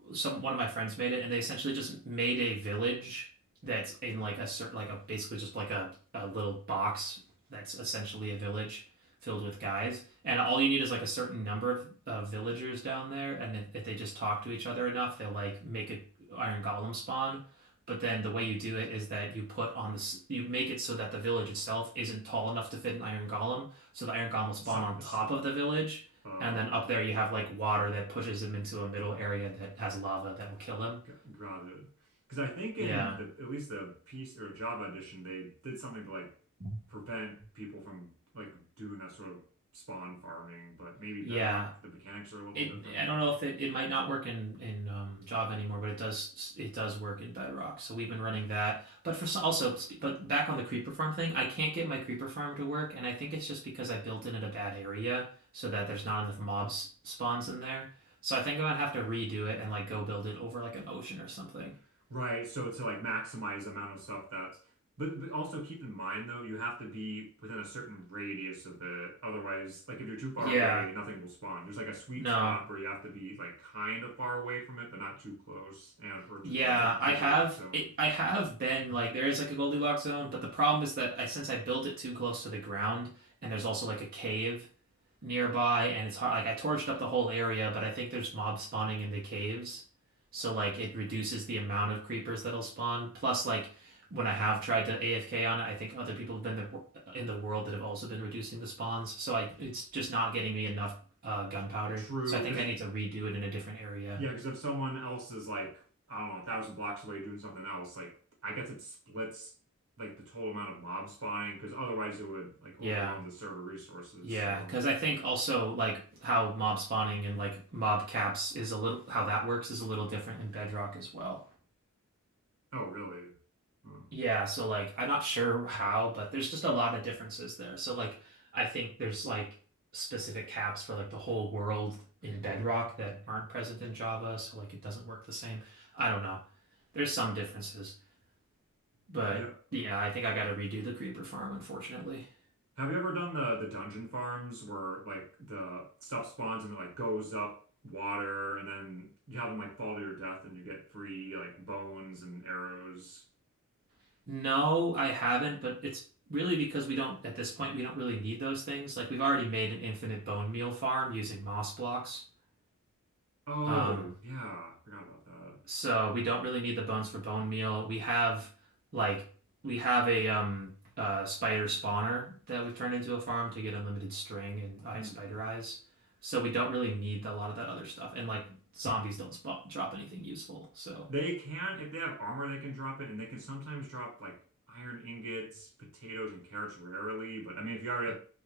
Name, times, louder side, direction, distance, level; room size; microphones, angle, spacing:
voice 1, 0.0-3.3 3.6-7.2 7.5-8.8 9.2-16.0 16.3-17.4 17.9-26.0 26.4-31.0 32.8-33.1 36.6-36.8 41.2-41.7 42.5-55.3 55.5-57.9 58.2-61.7 70.4-70.8 72.2-72.6 76.4-84.7 85.2-89.8 90.3-100.9 101.2-104.2 112.8-113.2 114.2-121.4 124.1-129.5 129.9-132.0 132.2-136.4 136.9-137.9 139.1-139.4 139.7-142.3 154.3-156.0 156.3-162.2 163.6-164.0 165.6-168.5 168.9-169.2 169.6-175.8 176.2-178.5 178.7-181.1, right 2 dB, 40° right, 0.5 m, -34 dB
voice 2, 24.6-25.3 26.2-26.7 31.2-31.9 32.3-36.3 36.9-39.4 39.7-43.1 62.1-64.6 65.0-77.8 101.9-102.7 104.2-105.8 106.1-108.2 108.4-109.5 110.0-114.7 122.7-123.3 123.8-124.1 139.3-139.5 142.8-153.2 163.5-165.6 174.9-175.2 180.9-184.4 184.7-188.1, right 2 dB, 75° right, 1.0 m, -39 dB
2.4 x 2.2 x 3.0 m
head